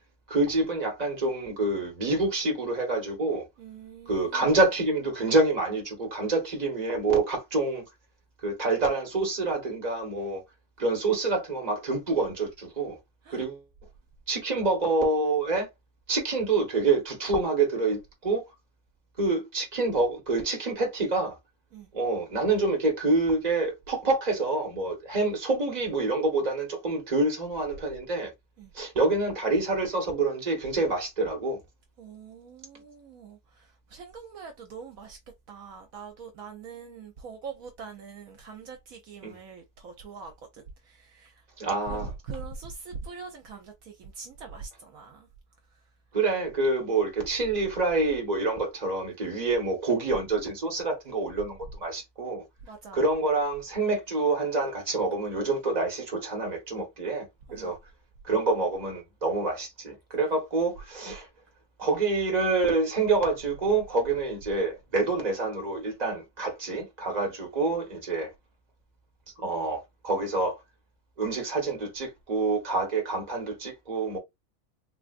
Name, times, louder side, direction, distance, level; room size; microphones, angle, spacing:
voice 1, 0.3-3.4 4.1-7.8 8.4-10.4 10.8-13.0 13.3-13.6 14.3-15.7 16.1-18.5 19.2-21.4 21.9-28.3 28.7-31.6 39.2-39.3 41.6-42.1 46.1-52.4 52.9-57.3 57.5-57.8 58.2-61.3 61.8-68.3 69.4-70.6 71.2-74.2, right 3 dB, 30° right, 1.2 m, -27 dB
voice 2, 3.6-4.6 13.2-13.4 21.7-21.9 28.6-28.7 32.0-35.2 35.5-41.4 41.9-45.3 52.6-53.0 57.5-57.8, right 5 dB, 70° right, 1.1 m, -43 dB
3.8 x 2.3 x 2.5 m
omnidirectional pair, 1.6 m